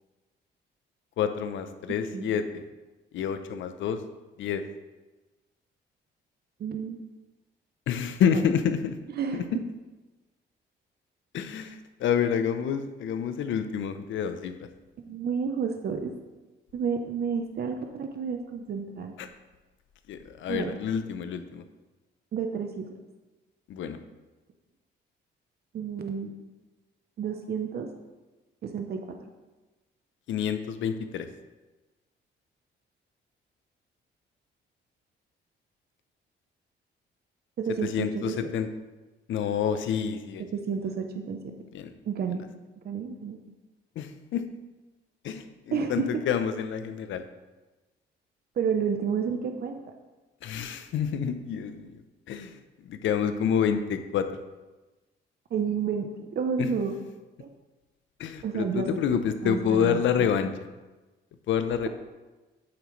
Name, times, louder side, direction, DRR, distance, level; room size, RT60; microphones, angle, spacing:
voice 1, 1.2-2.6 3.1-4.0 4.4-4.6 7.9-9.0 9.3-9.4 11.3-14.6 19.2-19.3 20.1-21.6 23.7-24.0 30.3-31.3 37.9-38.7 39.3-40.4 41.7-41.9 44.0-44.5 45.2-47.2 50.4-52.0 52.3-52.5 52.9-54.3 56.6-56.7 58.2-60.5 61.5-61.9, left 8 dB, 75° left, 9 dB, 0.7 m, -28 dB
voice 2, 6.6-7.1 8.3-8.4 9.1-9.6 15.0-16.1 16.7-19.1 20.5-20.8 22.3-22.9 25.7-26.3 27.2-27.9 28.6-29.3 37.6-38.4 40.4-41.5 42.1-42.4 42.8-43.4 45.7-46.1 48.6-49.8 55.5-56.9 57.4-57.5 58.4-59.0 59.4-60.3, right 6 dB, 55° right, 5 dB, 0.8 m, -30 dB
8.7 x 7.3 x 3.2 m, 1.2 s
cardioid pair, 90°, 20 cm